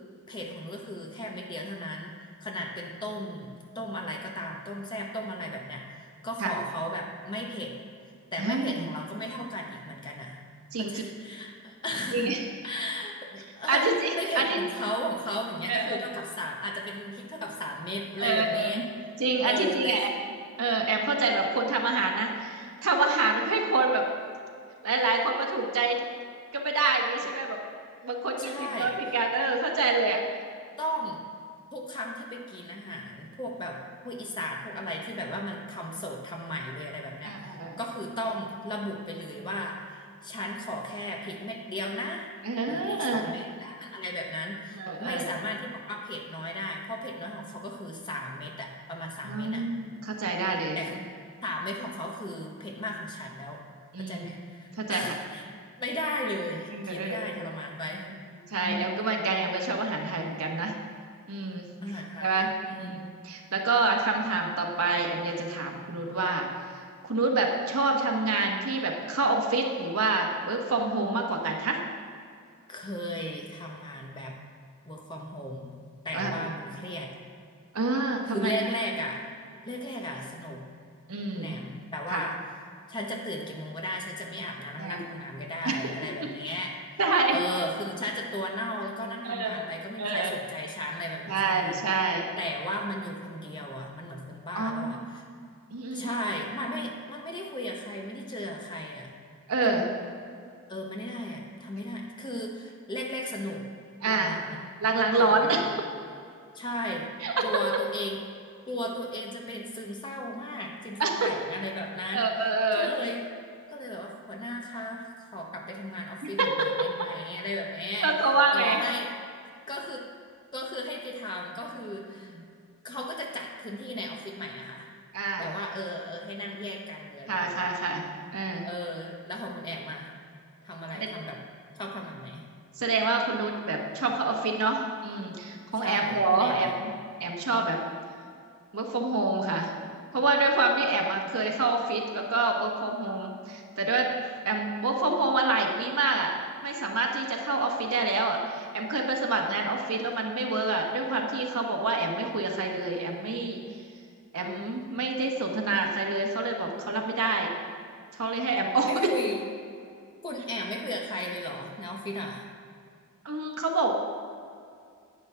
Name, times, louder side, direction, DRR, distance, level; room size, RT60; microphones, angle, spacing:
voice 1, 0.3-7.8 8.3-10.4 10.8-12.4 12.6-18.8 19.4-20.0 28.4-28.9 30.8-31.2 31.7-42.3 42.6-49.7 50.7-50.9 51.4-53.6 54.0-58.1 58.6-59.0 61.8-63.1 72.7-74.4 74.9-75.8 76.0-77.1 78.3-79.2 79.6-80.6 81.3-82.4 82.9-86.8 87.3-91.7 92.4-95.2 95.9-99.1 99.6-99.8 100.7-103.7 104.1-104.6 105.2-105.6 106.5-107.1 107.4-108.2 108.7-112.3 112.7-113.2 113.7-118.1 118.5-119.1 119.7-120.1 120.5-122.4 122.8-124.9 125.4-127.8 128.6-130.1 130.6-131.4 131.8-132.5 135.8-136.7 141.4-141.6 158.9-159.5 160.2-162.5, left 1 dB, 20° left, 2 dB, 0.9 m, -36 dB
voice 2, 8.4-8.9 10.7-11.0 12.1-12.4 13.7-14.6 15.7-16.0 18.2-18.8 19.2-20.1 20.6-24.0 24.8-26.0 26.5-27.6 28.0-30.2 37.2-37.8 42.4-43.3 44.7-45.2 49.2-50.9 53.9-54.3 54.8-55.1 56.7-57.5 58.1-58.2 58.5-60.7 61.3-61.6 62.2-62.5 62.8-63.0 63.2-66.5 67.0-71.8 76.1-76.5 77.7-78.6 81.1-81.6 82.1-82.2 84.8-85.0 87.0-87.4 89.2-89.6 90.0-90.3 91.3-92.3 94.5-95.0 95.7-96.1 99.5-99.9 104.0-104.3 104.8-105.7 107.2-107.3 111.0-111.3 112.1-112.9 116.4-116.9 118.0-118.8 125.1-125.5 127.3-128.7 130.9-131.1 132.8-136.9 137.2-137.8 138.7-139.7 140.1-144.1 144.4-146.4 146.6-153.6 154.3-157.5 158.1-159.1 163.2-163.9, right 3 dB, 90° right, 2 dB, 1.2 m, -27 dB
10.0 x 9.0 x 3.4 m, 2.3 s
head